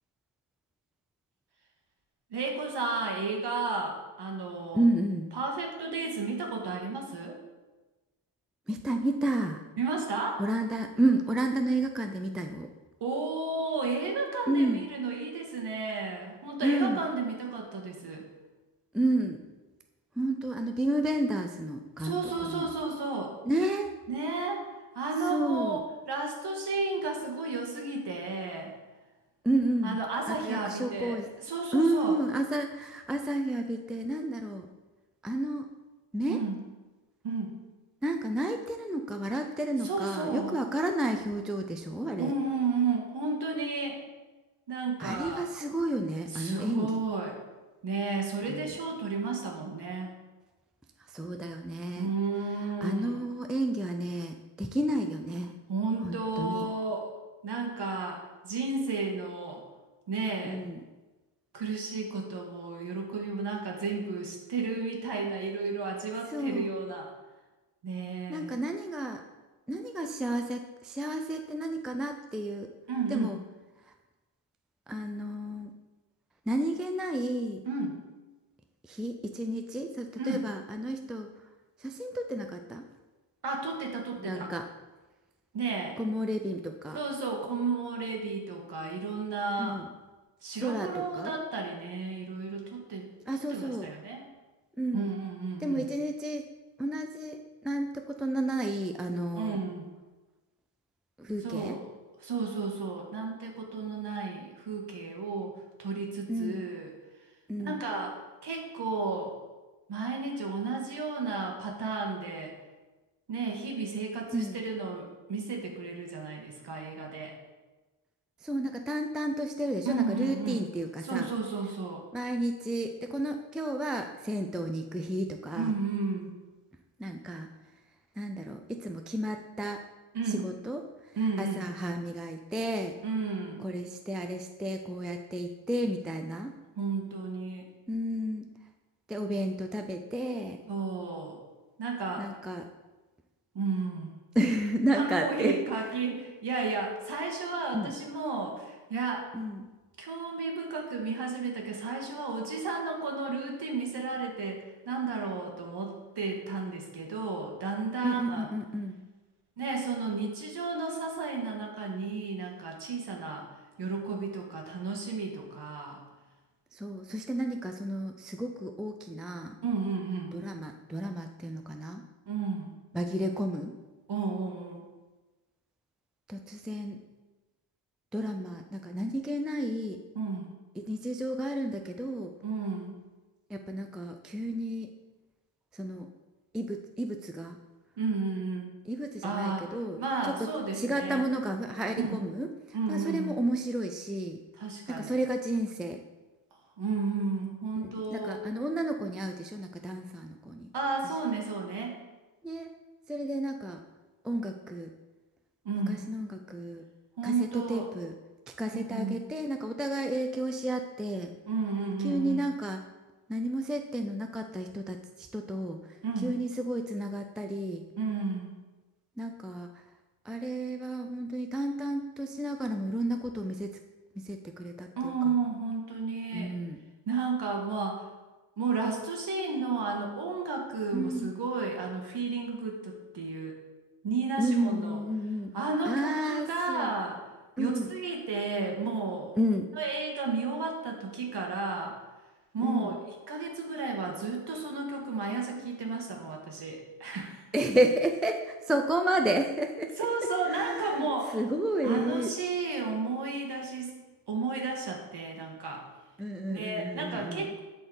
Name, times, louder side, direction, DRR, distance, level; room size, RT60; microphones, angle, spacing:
voice 1, 2.3-4.8 5.3-7.4 9.8-10.4 13.0-18.3 22.0-23.3 24.1-24.6 24.9-28.7 29.8-32.2 36.3-36.6 37.2-37.6 39.8-40.6 42.2-44.0 44.7-45.5 46.3-47.4 47.8-50.1 51.9-53.2 55.7-57.1 57.4-59.6 60.1-60.6 61.5-67.1 67.8-68.6 72.9-73.3 77.7-77.9 80.2-80.4 83.4-84.5 85.5-86.0 86.9-89.8 90.4-93.1 93.5-94.2 94.9-95.8 99.4-99.9 101.4-101.8 102.2-105.5 105.8-106.9 107.6-108.1 108.4-109.3 109.9-112.5 113.3-117.3 119.8-120.6 121.0-122.0 125.5-126.3 130.1-130.5 131.2-131.7 133.0-133.7 136.8-137.6 140.7-141.4 141.8-142.4 143.5-144.2 144.9-149.3 150.0-158.5 159.6-163.5 163.8-166.0 169.6-170.4 172.3-172.7 174.1-174.9 180.1-180.5 182.4-183.0 188.0-188.7 189.2-191.3 192.0-192.2 192.7-193.3 194.6-195.1 196.8-198.4 200.7-202.0 205.6-206.0 207.2-207.9 208.9-209.2 211.5-212.4 216.0-216.3 218.0-218.5 225.0-226.5 227.1-228.1 228.6-233.5 234.0-235.0 235.5-237.2 237.6-239.3 239.8-241.9 242.5-242.9 243.3-247.5 250.0-251.4 251.8-253.9 254.3-255.8 256.5-257.6, right 4 dB, 50° right, 1 dB, 1.7 m, -33 dB
voice 2, 4.7-5.3 8.7-9.6 10.4-12.7 14.5-14.8 16.6-17.0 18.9-19.4 20.2-22.7 23.4-23.9 25.3-25.8 29.4-30.0 30.3-31.3 31.7-34.7 35.2-35.7 36.1-36.4 38.0-42.3 45.0-46.9 48.5-48.7 51.1-52.1 52.8-55.5 56.0-56.7 60.4-60.8 66.3-66.7 68.3-69.2 69.7-72.7 73.1-73.4 74.9-75.7 76.5-77.6 78.8-81.3 81.8-82.8 84.2-84.6 86.0-87.0 89.6-89.9 90.5-91.4 93.3-93.9 94.8-95.1 95.6-96.4 96.8-99.6 101.2-101.7 106.3-106.7 107.5-107.8 114.3-114.6 118.4-121.3 122.1-125.7 127.0-127.5 128.2-129.8 130.3-130.8 131.4-133.0 133.6-136.5 137.9-138.5 139.1-140.6 142.2-142.7 144.4-145.6 147.7-147.9 149.3-149.7 158.0-159.0 166.7-169.6 170.3-172.0 172.9-173.7 176.3-177.0 178.1-180.0 180.8-182.3 183.5-184.9 185.7-186.1 186.5-187.6 188.9-190.5 190.7-192.5 192.9-194.4 194.9-196.0 197.8-200.7 202.4-202.7 203.1-203.8 204.2-204.9 205.9-206.9 207.2-208.2 208.6-211.3 212.0-212.8 213.3-215.8 216.2-217.8 219.2-219.8 220.2-223.8 224.2-225.1 226.3-226.8 230.9-231.3 234.4-235.5 235.8-236.9 237.6-237.9 239.4-239.7 242.6-242.9 247.5-249.9 250.5-251.1 251.3-252.3 256.2-257.5, right 1 dB, ahead, 4 dB, 0.3 m, -31 dB
10.5 x 4.4 x 3.9 m, 1.2 s
cardioid pair, 115°, 50 cm